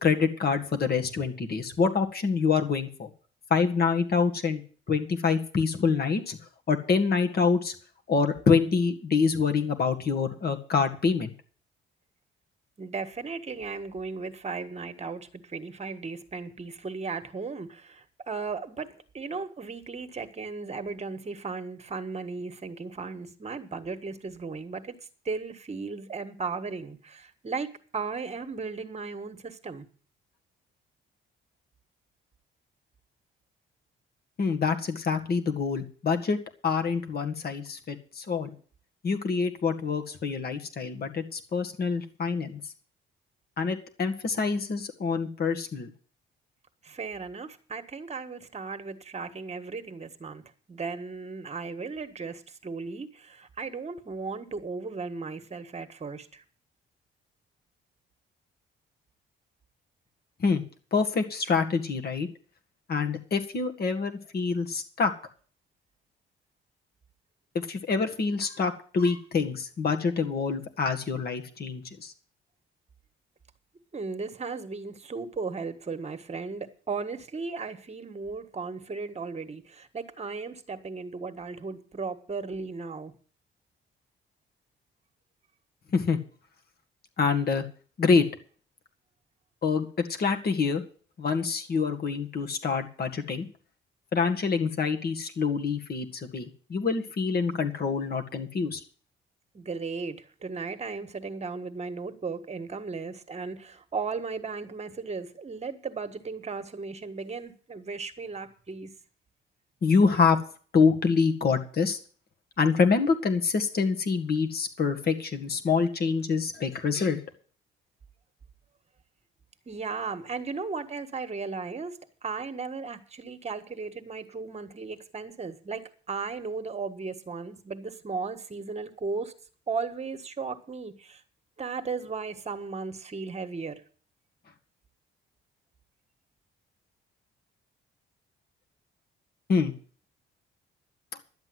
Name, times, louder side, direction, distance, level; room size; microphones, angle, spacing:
voice 1, 0.0-3.1 3.5-4.6 4.9-6.4 6.7-7.7 8.1-11.3 34.4-36.4 36.6-38.5 39.0-42.6 43.6-45.9 60.4-60.6 60.9-62.3 62.9-65.1 67.7-72.1 85.9-86.2 87.2-87.7 88.0-88.3 89.6-89.9 90.2-90.8 91.2-93.5 94.1-98.8 109.8-110.4 110.7-112.0 112.6-117.2 139.5-139.7, left 5 dB, 50° left, 1.9 m, -26 dB
voice 2, 12.8-24.9 25.2-29.9 46.8-50.4 50.7-56.4 73.9-83.1 99.5-108.9 119.7-129.3 129.7-131.2 131.6-133.8, right 4 dB, 35° right, 1.6 m, -36 dB
11.5 x 8.2 x 7.8 m
cardioid pair, 90°, 20 cm